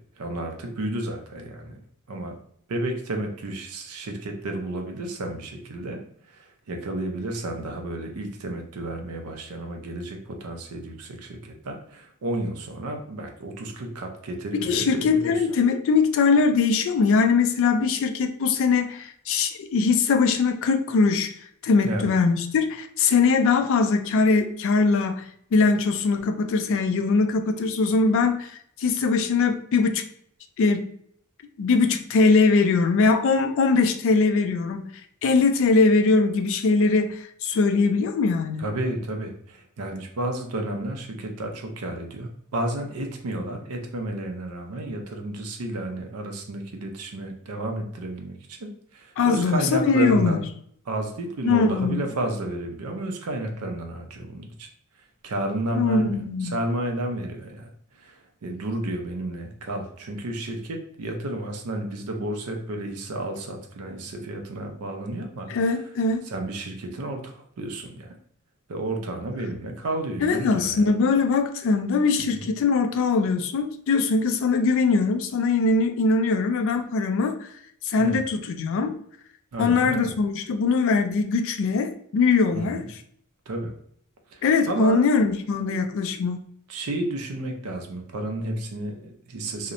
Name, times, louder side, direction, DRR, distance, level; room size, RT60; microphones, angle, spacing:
voice 1, 0.0-1.8 2.1-2.4 2.7-15.4 21.8-22.1 38.6-50.5 50.9-54.7 55.2-65.5 66.2-68.2 68.7-70.9 72.2-72.5 78.0-78.2 79.5-80.1 82.5-82.9 83.5-83.7 84.3-85.1 85.6-85.7 86.7-89.7, right 1 dB, 90° right, 4 dB, 0.5 m, -32 dB
voice 2, 14.5-21.3 21.6-25.2 25.5-28.5 28.8-30.0 30.6-30.9 31.6-34.8 35.2-38.7 49.2-50.4 51.4-52.0 55.7-56.5 65.5-66.2 70.2-77.5 77.9-78.9 79.6-82.8 84.4-86.4, left 4 dB, 60° left, 6 dB, 0.3 m, -21 dB
2.8 x 2.0 x 2.5 m, 0.65 s
head